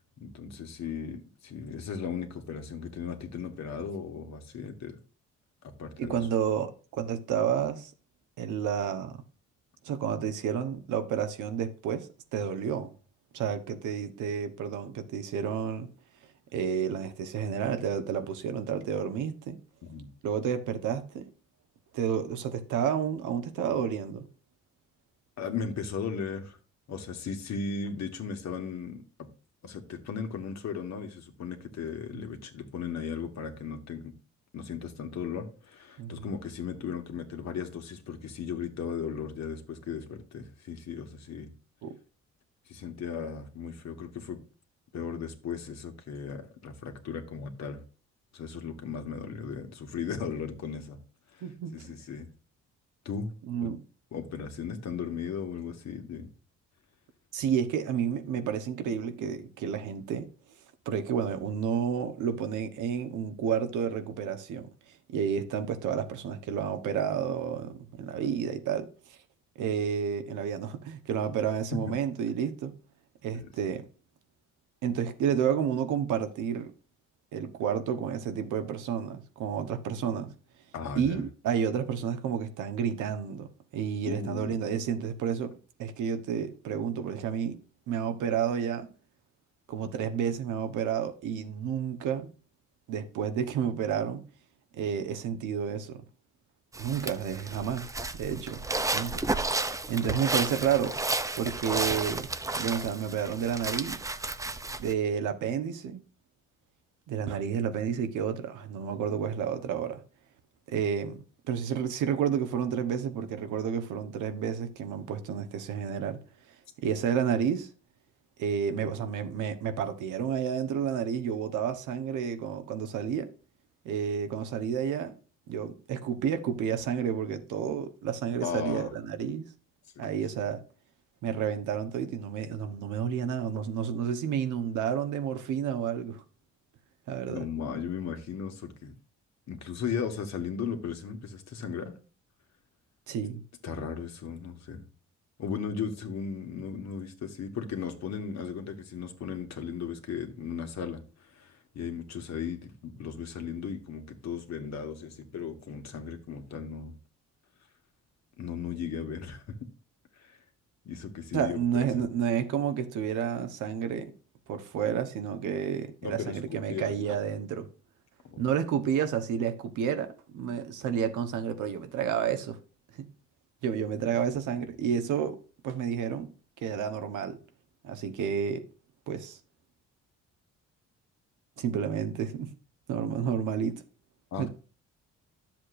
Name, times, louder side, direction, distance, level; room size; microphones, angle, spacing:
voice 1, 0.2-5.0 5.6-6.2 19.8-20.1 25.4-26.6 26.9-29.3 29.6-34.2 34.5-41.5 42.7-44.4 44.9-47.8 48.3-51.0 51.3-51.4 51.7-52.3 53.1-53.3 53.6-53.7 54.1-56.3 71.9-72.0 73.3-73.4 80.7-81.2 84.0-84.6 128.4-128.9 130.0-130.1 137.3-138.9 139.5-142.0 143.6-144.9 145.4-156.9 158.4-159.7 160.2-160.4 160.9-162.0 166.0-167.1 168.3-168.4 174.1-174.2 184.3-184.5, left 6 dB, 60° left, 1.6 m, -36 dB
voice 2, 6.0-7.9 8.4-9.2 9.8-12.9 13.3-15.9 16.5-19.6 20.2-21.3 21.9-24.3 32.1-32.2 36.0-36.3 41.8-41.9 51.4-52.0 53.4-53.8 57.3-60.3 60.9-64.7 65.1-68.9 69.6-72.7 73.2-73.9 74.8-76.7 77.3-80.3 81.0-83.5 83.7-87.6 87.9-88.9 89.7-92.3 92.9-94.2 94.7-96.0 96.8-97.9 98.1-98.6 98.9-99.2 99.9-101.0 101.4-102.3 102.6-104.0 104.8-106.0 107.1-110.0 110.7-111.2 111.5-116.2 116.8-117.7 118.4-123.3 123.8-125.1 125.5-129.5 130.0-130.6 131.2-136.2 137.1-137.4 143.1-143.4 161.3-164.1 164.5-167.7 168.4-172.6 173.0-173.1 173.6-175.4 175.6-176.3 176.6-177.4 177.8-178.6 179.1-179.4 181.6-182.5 182.9-183.7 184.4-184.5, right 8 dB, 85° right, 1.1 m, -30 dB
sound 1, 96.7-104.9, right 2 dB, 10° right, 0.5 m, -32 dB
11.0 x 7.5 x 2.6 m
cardioid pair, 90°, 30 cm